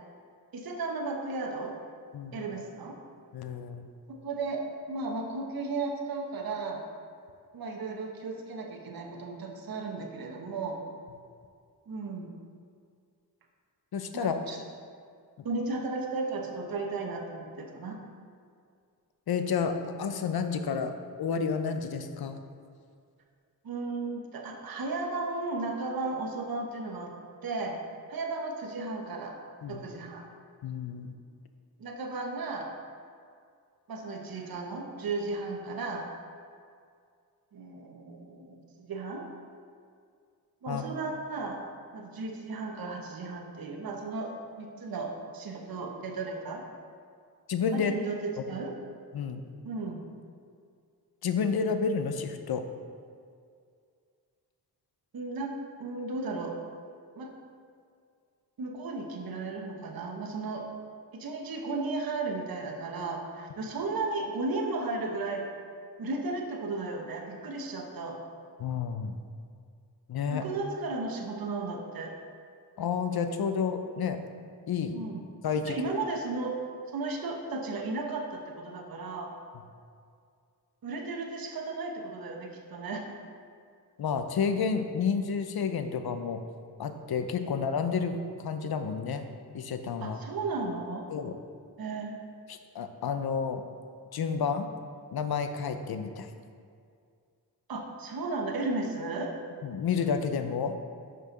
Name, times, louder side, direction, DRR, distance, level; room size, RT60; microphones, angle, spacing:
voice 1, 0.5-1.8 2.3-3.0 4.1-6.8 7.5-10.8 11.9-12.3 14.1-14.6 15.4-18.0 23.6-27.2 27.4-27.8 28.1-29.4 29.7-30.2 31.8-32.7 33.9-36.1 37.5-39.3 40.6-41.6 41.9-46.6 47.7-48.8 49.6-50.0 55.1-55.5 55.8-56.6 57.2-57.3 58.6-60.7 61.1-65.5 66.0-68.2 70.3-72.1 74.9-75.2 75.7-76.6 76.9-79.3 80.8-83.2 87.5-87.6 90.0-91.1 91.8-92.2 97.7-99.4, right 3 dB, 60° right, 2 dB, 1.0 m, -35 dB
voice 2, 3.3-3.9 13.9-14.4 19.3-22.4 29.6-29.8 30.6-31.1 40.7-40.8 47.5-47.9 49.1-49.4 51.2-52.6 68.6-69.1 70.1-70.4 72.8-74.2 74.7-75.0 75.4-75.8 84.0-86.4 86.8-89.2 89.5-90.2 91.1-91.3 92.5-93.6 94.1-94.7 95.1-96.3 99.6-100.7, left 6 dB, 60° left, 8 dB, 0.7 m, -30 dB
6.2 x 5.4 x 5.1 m, 2.2 s
cardioid pair, 65°, 41 cm